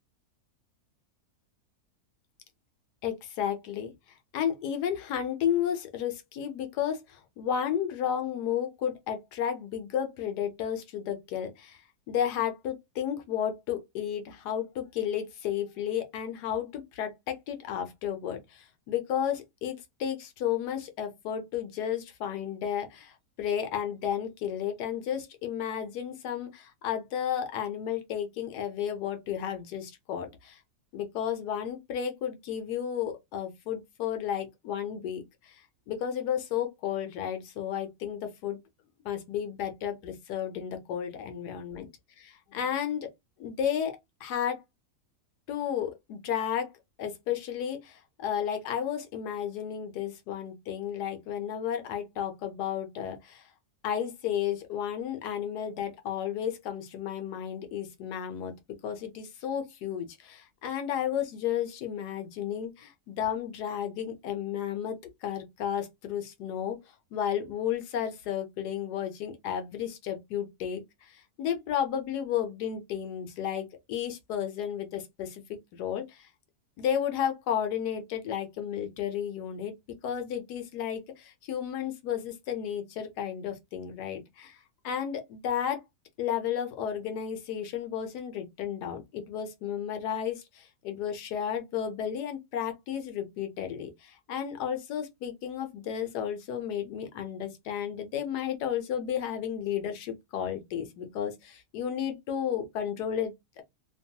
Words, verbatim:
Exactly. And even hunting was risky because one wrong move could attract bigger predators to the kill. They had to think what to eat, how to kill it safely, and how to protect it afterward. Because it takes so much effort to just find a prey and then kill it. And just imagine some other animal taking away what you have just caught, because one prey could give you uh, food for like one week, because it was so cold, right? So I think the food must be better preserved in the cold environment. And they had to drag, especially uh, like I was imagining this one thing, like whenever I talk about uh, Ice Age, one animal that always comes to my mind is mammoth, because it is so huge. And I was just imagining them dragging a mammoth carcass through snow while wolves are circling, watching every step you take. They probably worked in teams, like each person with a specific role. They would have coordinated like a military unit, because it is like humans versus the nature kind of thing, right? And that level of organization wasn't written down, it was memorized, it was shared verbally and practiced repeatedly. And also, speaking of this, also made me understand that they might also be having leadership qualities, because you need to control it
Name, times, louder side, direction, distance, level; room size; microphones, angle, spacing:
voice 1, 3.0-3.9 4.3-11.8 12.1-30.6 30.9-35.6 35.9-38.6 39.0-41.9 42.2-43.1 43.4-44.6 45.5-46.7 47.0-53.4 53.8-58.5 58.8-66.8 67.1-76.3 76.8-79.7 80.0-84.6 84.8-85.8 86.2-103.6, left 9 dB, 85° left, 1.2 m, -33 dB
2.9 x 2.2 x 2.7 m
omnidirectional pair, 1.7 m